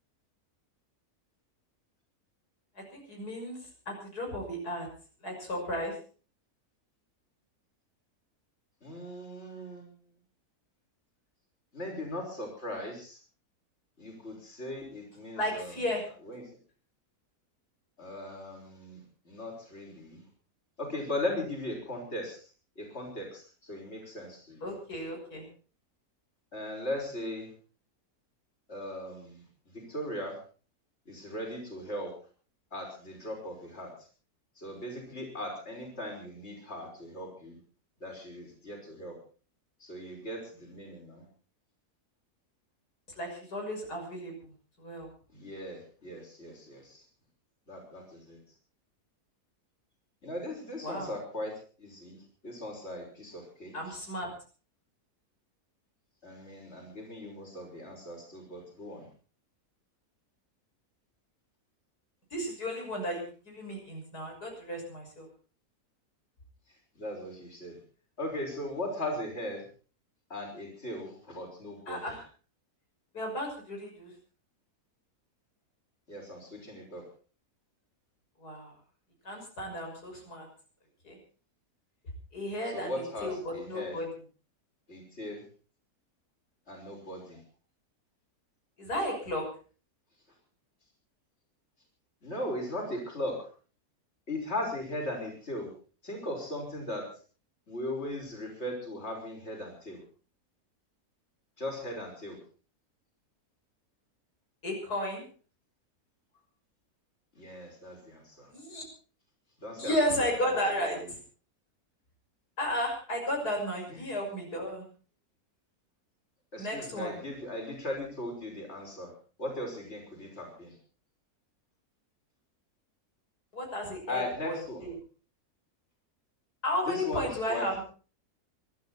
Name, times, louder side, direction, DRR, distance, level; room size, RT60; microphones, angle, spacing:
voice 1, 2.8-3.6 3.9-4.9 5.2-5.9 15.4-16.1 24.6-25.5 43.2-44.3 44.8-45.1 50.8-51.1 53.7-54.3 62.3-65.3 71.9-72.2 73.1-74.1 78.4-78.7 79.3-80.5 81.0-81.2 82.3-84.1 88.8-89.5 104.6-105.2 108.5-108.8 109.8-111.2 112.6-114.9 116.6-117.2 123.5-124.6 124.8-124.9 126.6-127.8, left 1 dB, 85° left, 1 dB, 6.9 m, -33 dB
voice 2, 8.8-9.9 11.7-13.2 14.0-15.7 16.2-16.4 18.0-20.2 20.8-22.4 22.8-24.7 26.5-27.5 28.7-29.4 29.7-30.4 31.1-32.1 32.7-33.9 34.6-37.6 38.0-39.1 39.8-41.2 45.3-47.1 47.7-48.4 50.2-51.5 51.8-52.2 52.4-53.7 56.2-59.1 67.0-67.8 68.2-69.6 70.3-72.0 76.1-77.0 82.7-84.0 84.9-85.4 86.7-87.4 92.2-93.5 94.3-95.7 96.0-97.0 97.7-100.0 101.6-102.4 107.4-108.5 109.6-109.9 110.3-110.4 110.9-111.1 113.9-114.0 116.5-119.1 119.4-120.7 124.1-124.9 126.9-127.7, left 1 dB, 45° left, 1 dB, 5.9 m, -38 dB
25.0 x 13.0 x 4.3 m, 0.39 s
omnidirectional pair, 1.6 m